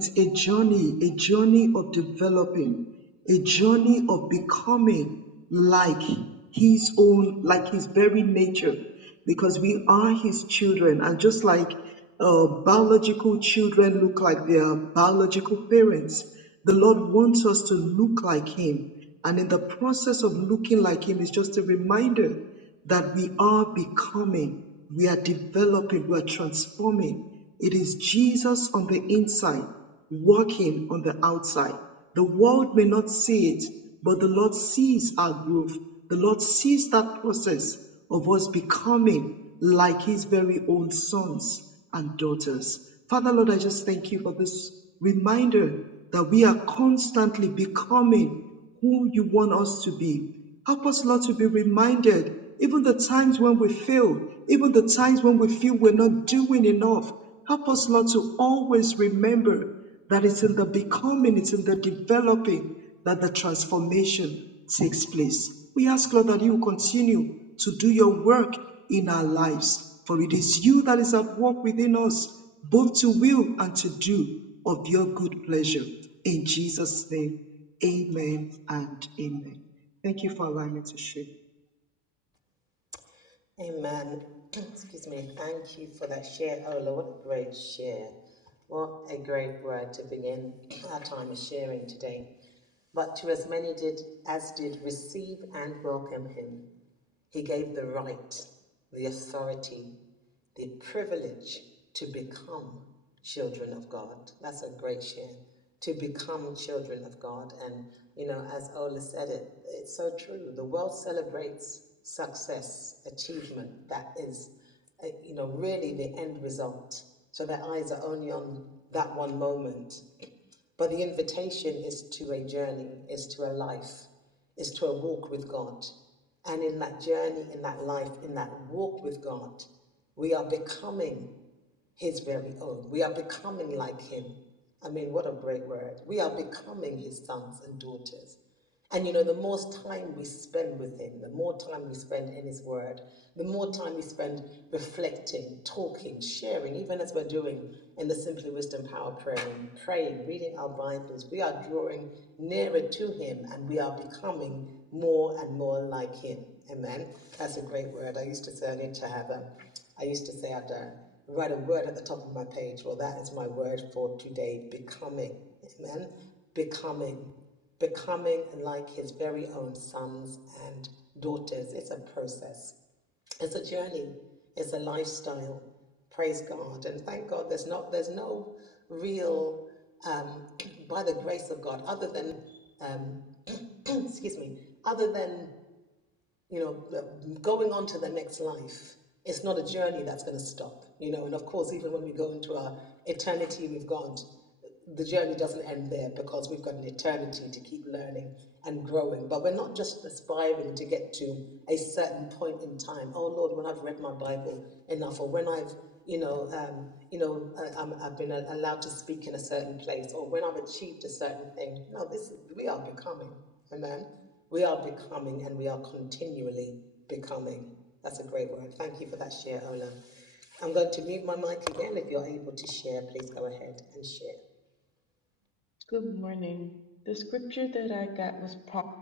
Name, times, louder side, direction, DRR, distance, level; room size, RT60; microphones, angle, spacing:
voice 1, 0.0-2.8 3.2-5.1 5.5-6.2 6.5-8.8 9.0-11.7 12.2-16.2 16.6-18.8 19.2-22.4 22.8-24.5 24.9-27.1 27.6-29.6 30.1-31.7 32.1-33.7 34.0-35.8 36.1-37.7 38.1-39.2 39.6-41.6 41.9-42.8 43.1-44.7 45.0-45.7 46.1-48.3 48.8-50.2 50.6-52.2 52.6-54.2 54.5-57.1 57.5-59.6 60.1-62.6 63.0-64.4 64.7-65.5 65.7-67.2 67.6-68.5 68.9-72.3 72.6-74.3 74.6-75.8 76.2-77.3 77.8-79.5 80.0-81.2, right 3 dB, 50° right, 5 dB, 1.8 m, -22 dB
voice 2, 83.1-84.2 84.5-88.1 88.7-92.3 92.9-96.6 97.3-98.5 98.9-99.9 100.6-101.6 101.9-102.8 103.2-105.4 105.8-107.8 108.2-111.8 112.0-114.5 115.0-117.0 117.3-118.6 118.9-120.3 120.8-124.1 124.6-125.9 126.4-129.7 130.2-131.3 132.0-134.4 134.8-138.2 138.9-147.7 148.0-152.1 152.4-159.7 160.0-160.9 161.3-165.4 165.6-166.1 166.5-167.3 167.8-170.9 171.1-172.7 173.3-174.2 174.6-175.7 176.1-179.6 180.0-183.2 183.5-185.5 186.5-188.9 189.2-190.7 191.0-194.2 194.6-198.3 198.6-204.6 204.9-205.7 206.0-213.4 213.7-214.1 214.5-216.7 217.1-217.7 218.0-224.4, left 2 dB, 10° right, 3 dB, 1.5 m, -34 dB
voice 3, 225.9-226.7 227.1-228.8, left 4 dB, 10° left, 3 dB, 1.2 m, -34 dB
20.5 x 15.0 x 9.8 m, 1.1 s
cardioid pair, 175°, 47 cm